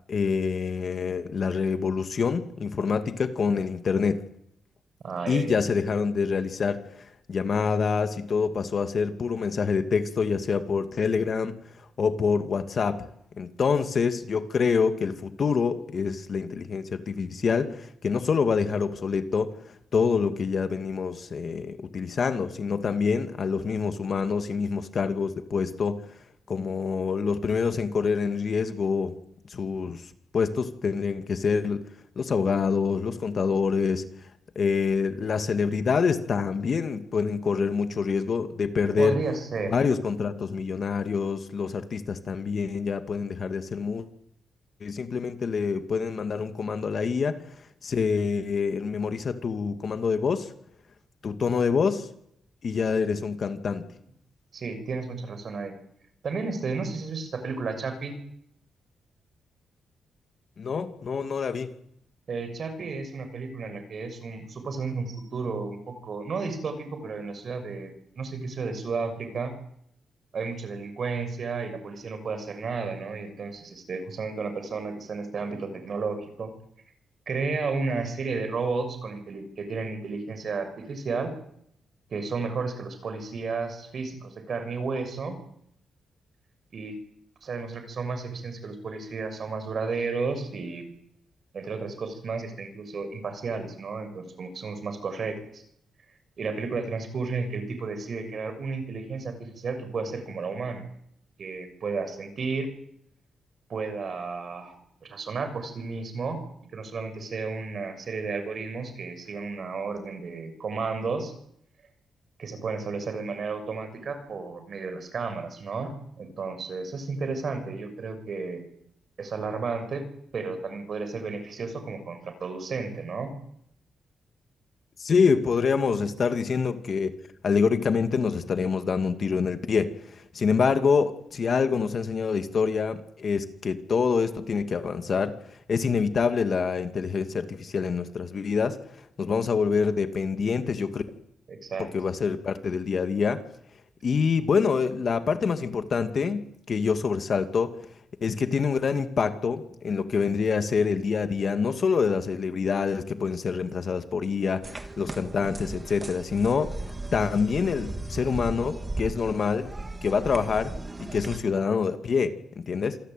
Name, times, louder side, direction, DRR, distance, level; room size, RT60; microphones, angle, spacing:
voice 1, 0.1-4.2 5.3-6.8 7.3-11.6 12.0-13.0 13.4-19.6 19.9-26.0 26.5-29.1 29.5-30.0 30.3-31.9 32.2-34.0 34.6-39.2 39.7-44.1 44.8-47.4 47.8-50.5 51.2-52.1 52.6-53.9 60.6-61.7 125.0-127.1 127.4-135.4 135.7-138.8 139.2-141.0 141.8-143.4 144.0-147.7 148.2-156.7 157.1-159.7 160.0-160.7 161.0-163.0, left 5 dB, 50° left, 9 dB, 2.4 m, -26 dB
voice 2, 5.0-5.6 39.0-39.7 54.5-55.7 56.2-58.2 62.3-69.5 70.3-76.5 77.3-81.3 82.1-85.4 86.7-87.0 87.4-90.9 91.5-95.6 96.4-100.9 101.4-102.7 103.7-104.7 105.0-106.4 106.7-111.3 112.4-118.6 119.2-120.1 120.3-123.3 141.5-141.9, right 4 dB, 50° right, 9 dB, 6.7 m, -32 dB
sound 1, 154.6-161.4, right 2 dB, 20° right, 2.6 m, -37 dB
27.5 x 19.0 x 9.3 m, 0.72 s
cardioid pair, 110°, 0 cm